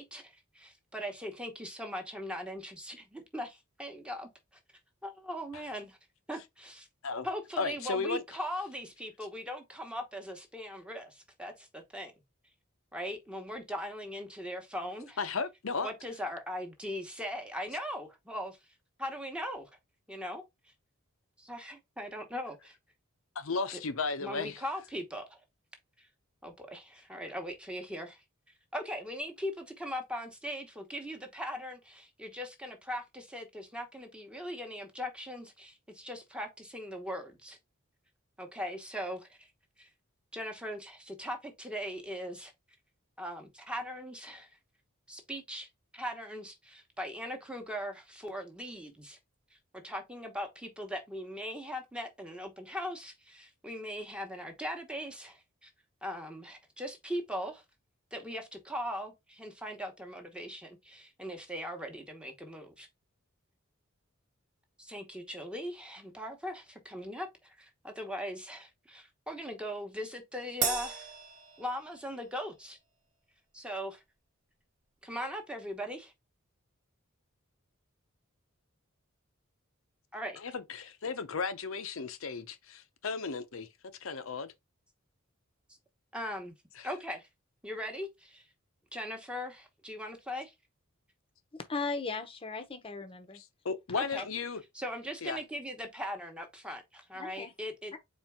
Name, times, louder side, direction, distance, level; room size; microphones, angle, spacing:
voice 1, 0.0-4.3 5.0-6.0 6.3-6.9 7.2-12.1 12.9-15.2 15.8-18.6 19.0-19.7 20.1-20.4 21.4-22.7 23.7-23.8 24.2-25.4 26.0-26.1 26.4-28.2 28.7-37.6 38.4-39.5 39.8-39.9 40.3-42.5 43.2-44.6 45.1-49.2 49.8-55.7 56.0-57.6 58.1-62.9 64.8-71.1 71.6-72.8 73.5-74.0 75.0-76.1 80.1-80.4 86.1-86.5 86.8-87.3 87.6-88.5 88.9-90.5 94.0-94.3 94.7-98.0, equal, 5° right, 1.0 m, -40 dB
voice 2, 7.6-8.2 15.2-15.9 23.3-24.6 80.4-83.7 84.0-84.5 86.8-86.9 93.3-94.6 95.2-95.4, left 4 dB, 70° left, 0.7 m, -35 dB
Crash cymbal, 70.6-72.3, right 6 dB, 40° right, 1.0 m, -35 dB
voice 3, 91.5-93.4 97.1-97.5 97.9-98.0, left 4 dB, 25° left, 0.8 m, -37 dB
4.4 x 3.4 x 3.5 m
head